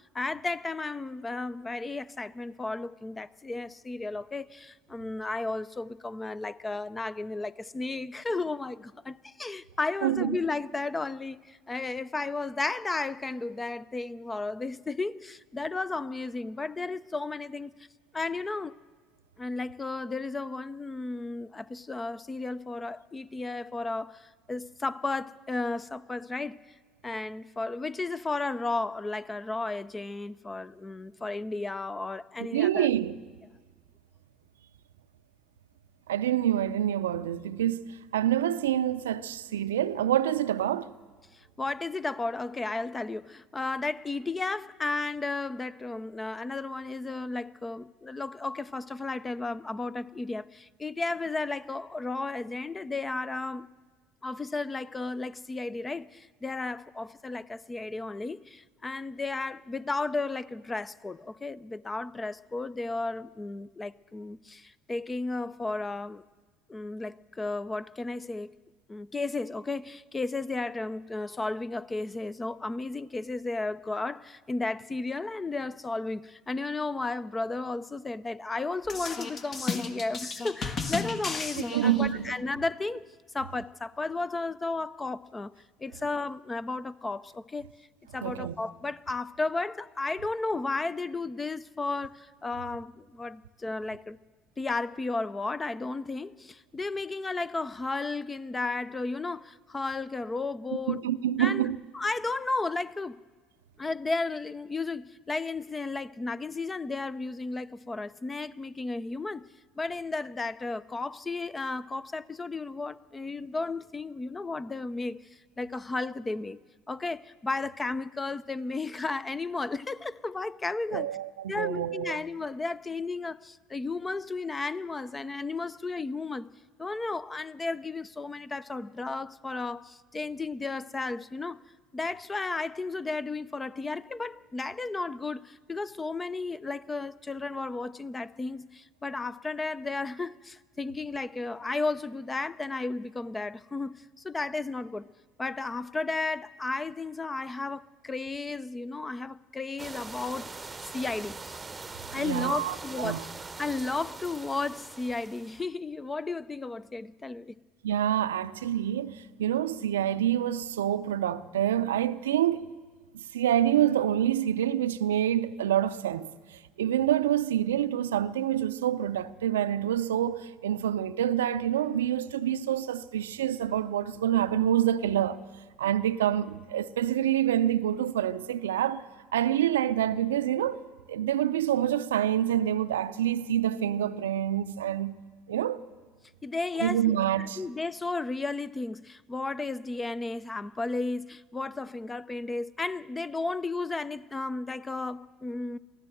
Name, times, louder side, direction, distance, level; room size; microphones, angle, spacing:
voice 1, 0.1-17.7 18.1-18.8 19.4-26.6 27.0-32.9 41.3-53.7 54.2-66.2 66.7-68.5 68.9-83.1 83.3-85.5 85.8-87.7 88.1-94.2 94.6-101.0 101.4-101.7 101.9-103.2 103.8-109.4 109.8-115.2 115.6-116.6 116.9-121.1 121.5-126.5 126.8-131.6 131.9-145.1 145.4-151.6 152.1-153.3 153.6-157.6 186.4-195.8, left 3 dB, 20° left, 0.6 m, -34 dB
voice 2, 10.0-10.4 32.5-33.1 36.1-40.9 81.7-82.3 88.2-88.5 100.9-101.8 120.9-122.2 152.2-153.3 157.8-162.7 163.1-175.4 175.8-179.0 179.3-180.8 181.1-185.2 185.5-185.8 186.8-187.6, right 11 dB, 85° right, 0.5 m, -27 dB
sound 1, 78.8-82.3, left 4 dB, 40° left, 1.6 m, -34 dB
sound 2, 149.8-155.7, right 4 dB, 20° right, 0.9 m, -42 dB
23.0 x 15.0 x 7.9 m
hypercardioid pair, 65°, 0 cm